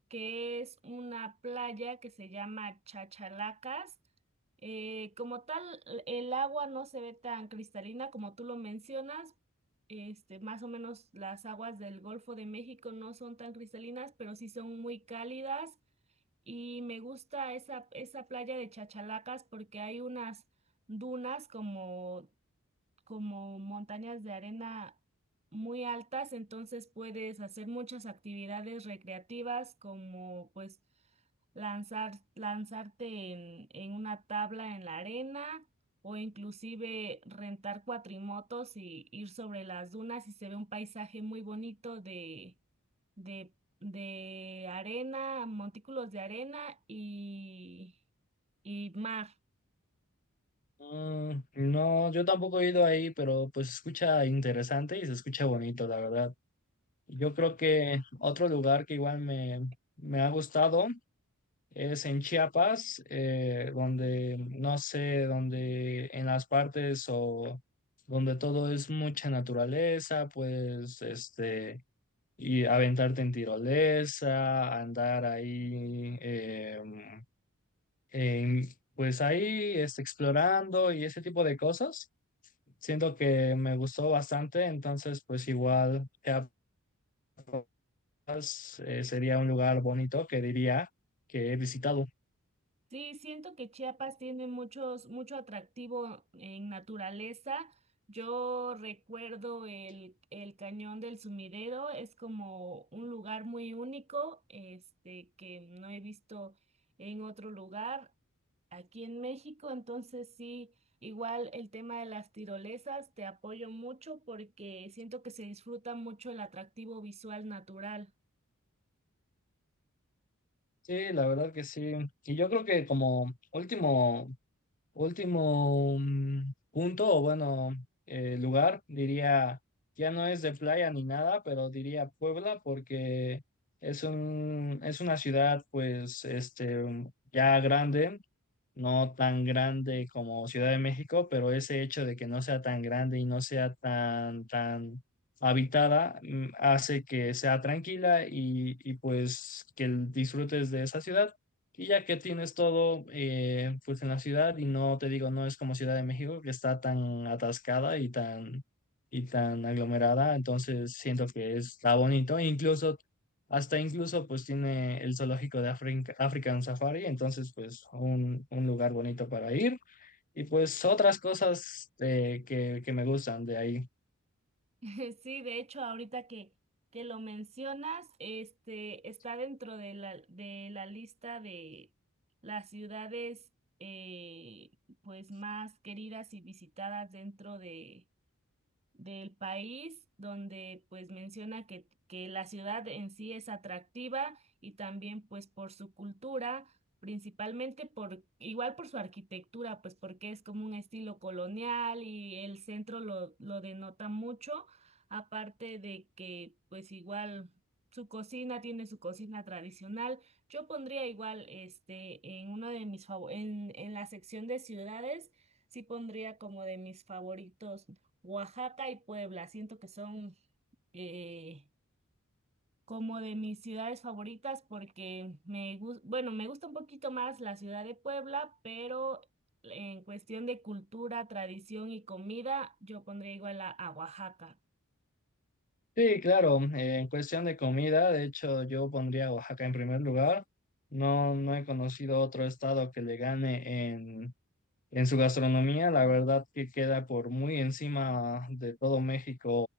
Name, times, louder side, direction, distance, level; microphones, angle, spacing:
voice 1, 0.1-3.9 4.6-9.3 9.9-15.7 16.5-20.4 20.9-22.3 23.1-24.9 25.5-30.7 31.5-35.6 36.0-42.5 43.2-43.5 43.8-47.9 48.6-49.3 92.9-97.7 98.1-106.5 107.0-108.1 108.7-110.7 111.0-118.1 174.8-176.5 176.9-181.9 182.4-183.4 183.8-184.7 185.0-188.0 189.0-191.8 192.1-196.7 197.0-207.5 207.9-215.3 215.7-218.0 218.2-220.3 220.9-221.6 222.9-229.3 229.6-234.6, right 3 dB, 30° right, 1.3 m, -41 dB
voice 2, 50.8-56.3 57.1-59.7 60.0-61.0 61.8-67.6 68.1-71.8 72.4-77.2 78.1-82.0 82.8-86.5 87.5-87.6 88.3-90.9 91.3-92.1 120.9-124.4 125.0-129.6 130.0-133.4 133.8-138.2 138.8-145.0 145.4-151.3 151.8-158.6 159.1-163.0 163.5-170.1 170.4-173.9 236.0-240.4 240.9-244.3 244.9-249.7, left 3 dB, 40° left, 1.3 m, -30 dB
head